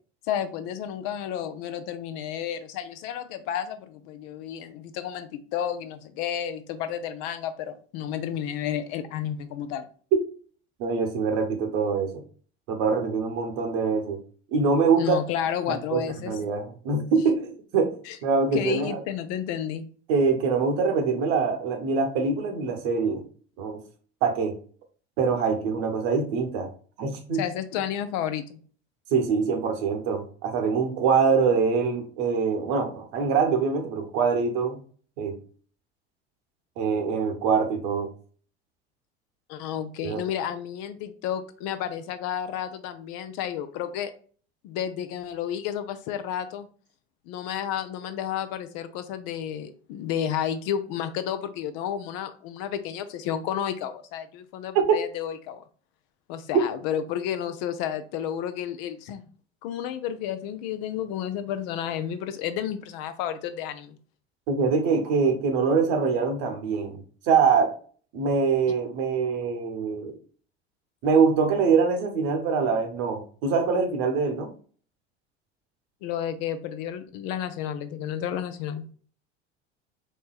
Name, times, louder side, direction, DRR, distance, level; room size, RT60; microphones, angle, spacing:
voice 1, 0.3-9.8 15.0-16.4 18.1-18.2 18.5-19.9 27.3-28.6 39.5-44.1 44.6-46.7 47.3-55.6 56.3-59.2 59.6-64.0 76.0-78.9, left 9 dB, 50° left, 10 dB, 0.6 m, -31 dB
voice 2, 10.8-12.2 12.7-14.2 14.5-15.2 15.7-18.0 18.2-19.0 20.1-23.2 23.6-23.8 24.2-24.5 25.2-26.7 27.0-27.4 29.1-34.8 35.2-35.4 36.8-38.1 40.0-40.2 54.7-55.0 64.5-67.7 68.1-70.1 71.0-74.5, right 5 dB, 55° right, 5 dB, 1.0 m, -24 dB
4.3 x 3.2 x 2.4 m, 0.43 s
figure-of-eight pair, 70°, 33 cm